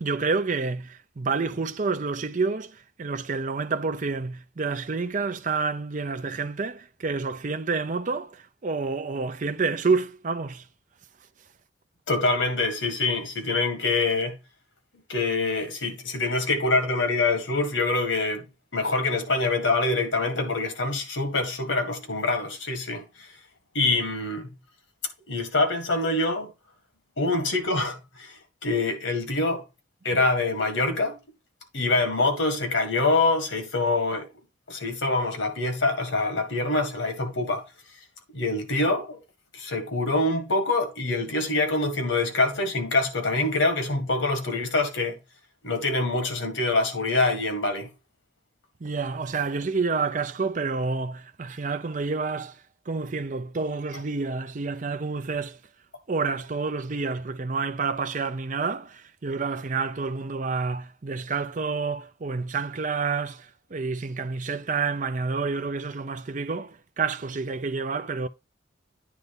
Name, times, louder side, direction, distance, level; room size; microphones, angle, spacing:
voice 1, 0.0-10.6 48.8-52.6 52.9-55.6 56.1-68.3, right 4 dB, 40° right, 0.5 m, -29 dB
voice 2, 12.1-14.4 15.1-18.4 18.7-23.3 23.7-24.5 25.3-26.5 27.2-29.6 30.0-31.2 31.7-34.3 34.7-37.6 38.3-39.2 39.5-45.2 45.6-47.9 53.9-54.0, left 3 dB, 85° left, 1.8 m, -25 dB
9.4 x 3.2 x 5.4 m
head